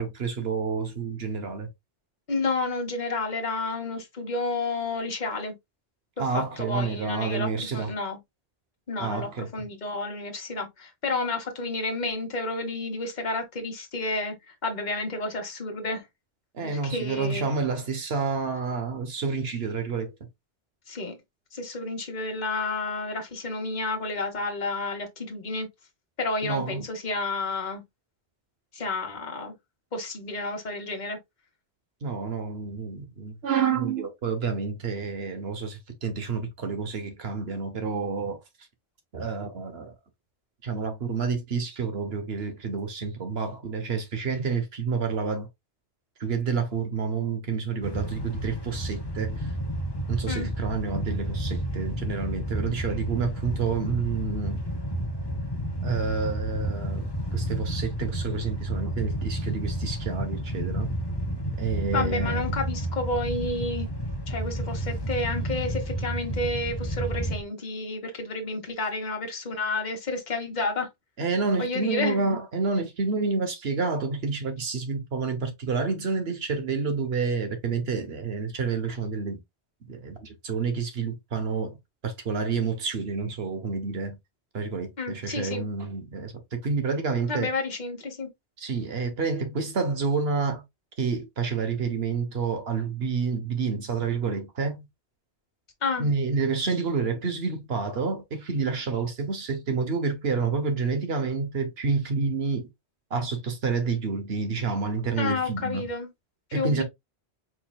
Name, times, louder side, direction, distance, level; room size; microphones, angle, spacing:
voice 1, 0.0-1.7 6.2-7.9 9.0-9.5 16.5-20.1 26.4-26.9 32.0-38.4 39.1-39.9 40.6-45.5 46.2-49.5 50.1-54.6 55.8-60.9 61.6-62.6 71.2-79.4 79.8-81.8 82.0-84.2 84.5-87.5 88.6-90.6 91.0-94.9 96.0-102.7 103.1-105.9 106.5-106.8, right 5 dB, 65° right, 1.3 m, -29 dB
voice 2, 2.3-5.6 6.3-8.2 8.9-14.4 14.6-16.0 16.6-17.5 20.9-21.1 21.5-25.7 26.2-27.8 28.7-29.5 29.9-31.2 50.3-50.5 61.9-63.9 64.3-70.9 71.6-72.4 85.0-85.6 87.3-88.3 95.8-96.1 105.2-106.1 106.5-106.8, left 3 dB, 45° left, 1.3 m, -30 dB
sound 1, 47.8-67.4, right 1 dB, 25° left, 0.9 m, -31 dB
4.6 x 3.9 x 2.3 m
omnidirectional pair, 1.1 m